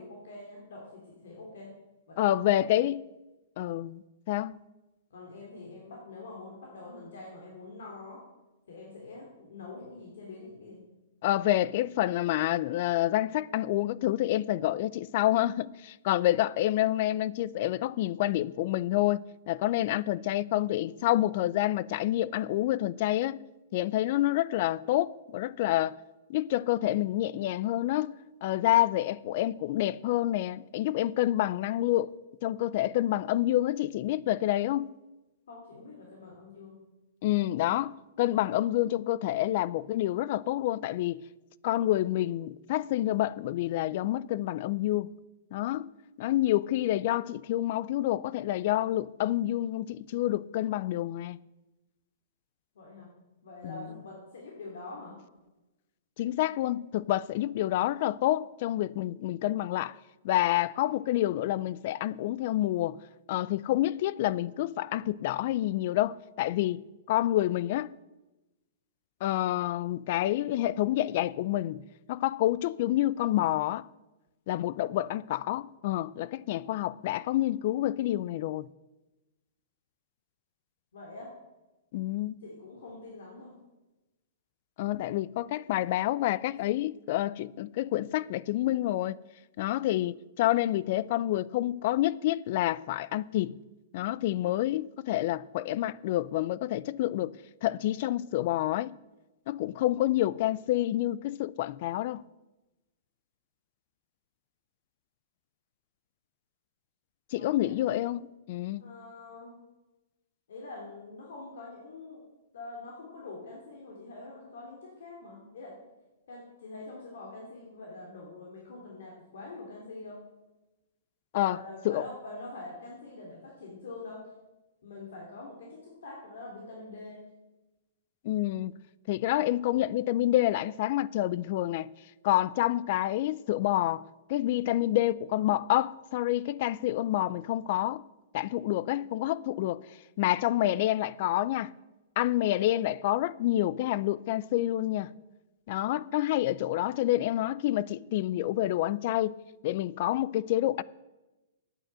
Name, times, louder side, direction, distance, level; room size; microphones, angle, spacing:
voice 1, 0.0-1.7 2.1-2.6 5.1-8.2 8.7-10.8 35.5-36.8 52.7-53.1 53.4-55.2 80.9-81.3 82.4-83.6 107.3-107.7 108.8-109.6 110.5-112.2 112.5-115.8 116.3-120.2 121.4-124.2 124.8-127.2, left 3 dB, 75° left, 3.1 m, -45 dB
voice 2, 2.2-3.0 3.6-4.6 11.2-23.4 23.7-26.0 26.3-28.1 28.4-32.2 32.4-34.9 37.2-41.2 41.6-45.1 45.5-45.9 46.2-51.4 53.6-54.0 56.2-60.0 60.2-63.0 63.3-67.9 69.2-73.9 74.5-78.7 81.9-82.4 84.8-89.2 89.6-93.6 93.9-97.3 97.6-98.9 99.5-102.2 107.3-108.8 121.3-121.6 121.8-122.0 128.2-128.7 129.1-131.9 132.2-134.0 134.3-138.0 138.3-139.9 140.2-141.7 142.2-145.1 145.7-150.8, left 14 dB, 50° left, 0.4 m, -28 dB
9.2 x 9.0 x 7.5 m
hypercardioid pair, 140°, 0 cm